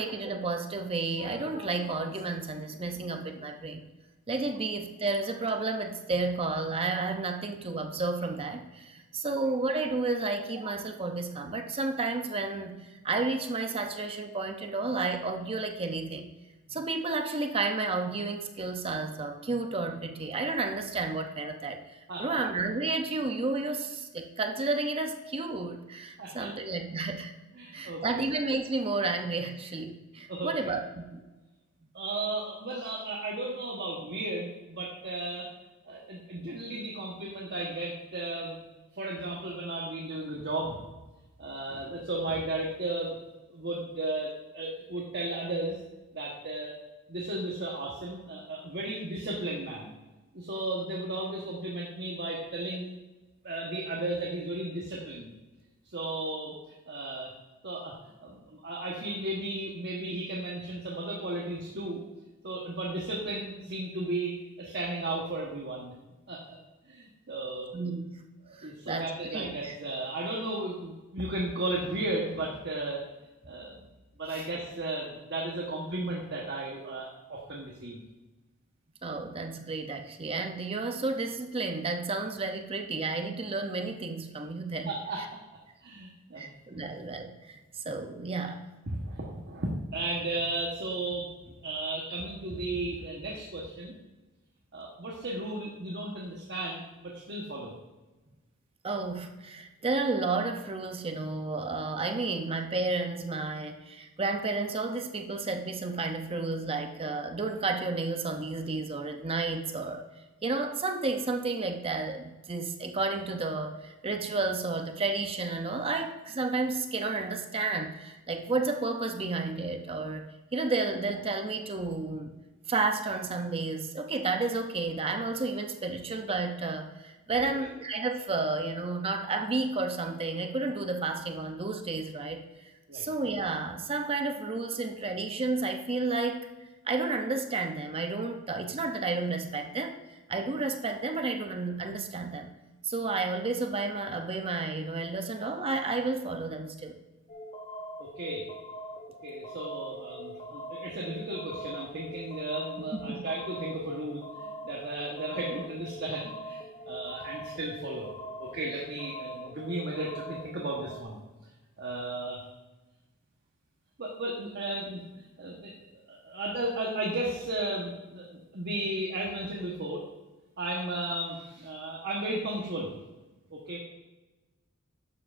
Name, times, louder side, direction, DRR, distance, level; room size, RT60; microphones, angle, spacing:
voice 1, 0.0-3.8 4.3-16.3 16.7-27.3 27.7-31.2 67.7-68.2 68.5-69.8 79.0-84.9 86.4-88.7 98.8-110.0 110.4-122.4 122.7-132.4 132.9-136.5 136.8-142.5 142.8-147.0 152.9-153.2, right 3 dB, 25° right, 5 dB, 0.6 m, -32 dB
Whining Puppy (Shih Tzu), 1.2-2.3 2.7-3.6 5.1-5.5 6.2-6.3, left 1 dB, 70° left, 0.9 m, -48 dB
voice 2, 26.2-26.5 27.5-28.0 30.3-30.7 31.9-35.5 35.8-38.6 39.0-40.8 41.4-43.2 43.5-45.8 46.1-46.7 47.1-49.9 50.3-52.9 53.4-55.3 55.8-56.6 56.9-57.3 57.6-57.9 58.2-62.0 62.4-65.9 66.3-66.6 66.9-67.7 68.4-73.0 73.4-73.8 74.2-78.0 84.9-85.2 85.8-86.5 88.9-93.9 94.7-97.7 127.4-127.5 132.9-133.0 148.0-148.4 149.2-158.1 158.4-161.2 161.8-162.4 164.0-165.7 166.1-170.0 170.6-172.9 173.5-173.8, right 2 dB, 55° right, -3 dB, 1.3 m, -35 dB
sound 1, 147.3-161.0, equal, 30° left, 0.8 m, -42 dB
11.5 x 7.4 x 2.6 m, 1.1 s
head